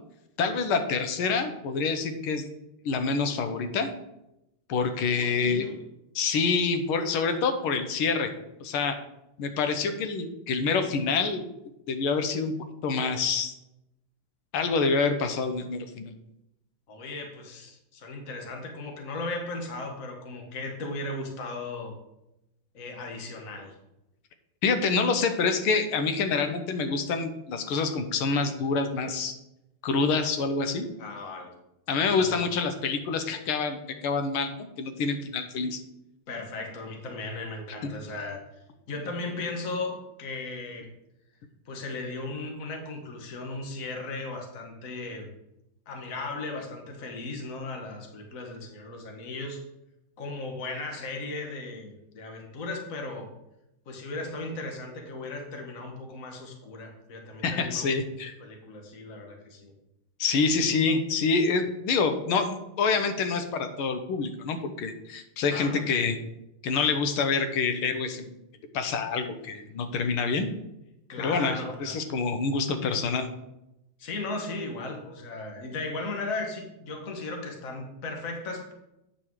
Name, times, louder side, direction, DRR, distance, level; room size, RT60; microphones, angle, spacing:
voice 1, 0.4-2.5 2.9-3.9 4.7-5.7 6.2-8.3 8.6-8.9 9.4-11.4 11.9-12.5 12.8-13.5 14.5-16.1 24.6-29.3 29.8-30.9 31.9-35.8 37.8-37.9 57.4-58.3 60.2-66.2 66.6-68.3 68.7-70.5 71.2-73.3, left 4 dB, 80° left, 7 dB, 1.8 m, -27 dB
voice 2, 4.9-5.8 16.9-21.9 22.7-23.7 31.0-31.5 31.9-32.5 36.3-38.4 38.9-40.9 41.6-45.3 45.9-49.6 50.2-53.3 53.8-57.9 58.4-59.7 65.5-65.8 71.1-72.0 74.0-78.7, left 2 dB, 40° left, 2 dB, 1.6 m, -36 dB
9.0 x 5.1 x 4.7 m, 0.86 s
omnidirectional pair, 2.4 m